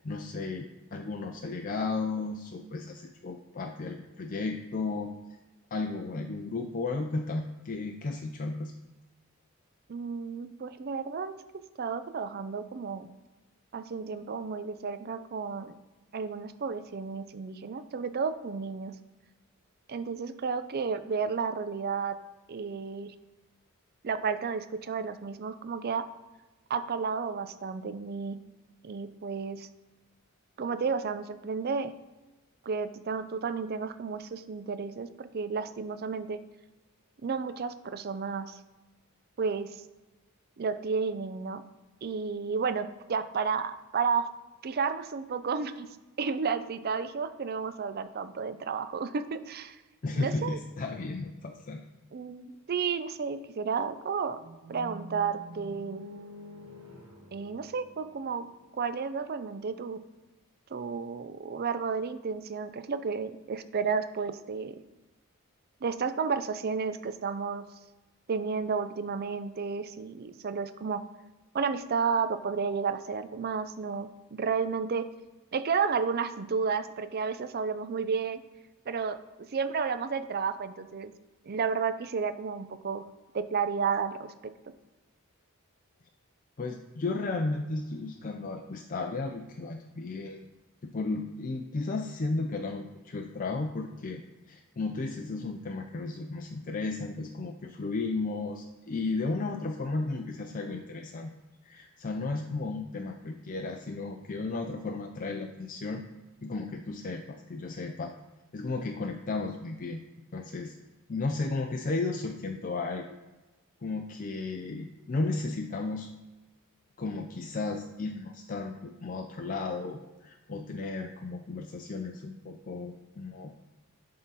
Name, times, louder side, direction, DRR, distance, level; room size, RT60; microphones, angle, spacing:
voice 1, 0.0-5.1 5.7-8.7 50.0-51.8 86.6-90.4 90.9-94.2 94.5-101.3 101.6-106.0 106.4-108.1 108.5-110.0 110.3-110.7 111.1-113.1 113.8-116.1 117.0-123.5, left 3 dB, 40° left, 4 dB, 0.4 m, -34 dB
voice 2, 9.9-11.3 11.8-13.1 13.7-15.7 16.1-18.9 19.9-22.2 22.5-23.1 24.0-26.1 26.7-28.4 28.8-29.7 30.6-31.9 32.6-36.4 37.2-38.6 39.4-39.8 40.6-41.6 42.0-44.3 44.6-45.9 46.2-49.8 50.1-50.6 52.1-54.4 54.7-56.0 57.3-58.5 58.7-60.0 60.7-64.8 65.8-67.7 68.3-71.0 71.5-75.1 75.5-78.4 78.9-79.2 79.5-81.1 81.4-83.0 83.3-84.5, right 5 dB, 45° right, 11 dB, 0.4 m, -32 dB
sound 1, 54.4-58.5, equal, 65° right, 2.2 m, -47 dB
11.0 x 3.8 x 4.0 m, 1.1 s
head